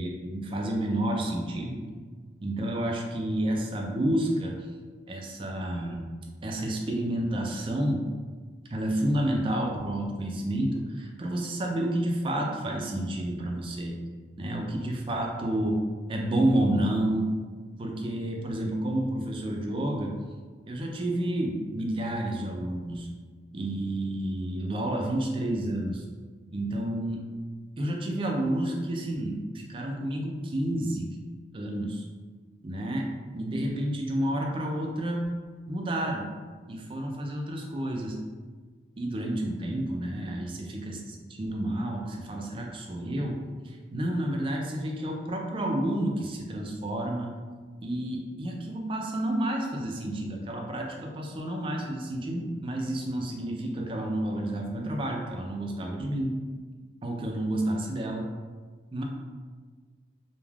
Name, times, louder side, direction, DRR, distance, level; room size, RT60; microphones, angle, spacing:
voice 1, 0.0-1.8 2.4-4.6 5.1-6.0 6.4-8.0 8.7-13.9 14.4-15.8 16.1-17.3 17.8-20.1 20.7-23.1 23.5-26.0 26.5-27.2 27.8-31.2 31.5-32.0 32.6-33.1 33.3-35.2 35.7-36.3 36.7-38.2 39.0-41.0 41.3-43.4 43.6-47.3 47.8-56.4 57.0-58.3 58.9-59.0, right 1 dB, 25° right, 0 dB, 0.3 m, -30 dB
2.3 x 2.2 x 3.2 m, 1.5 s
head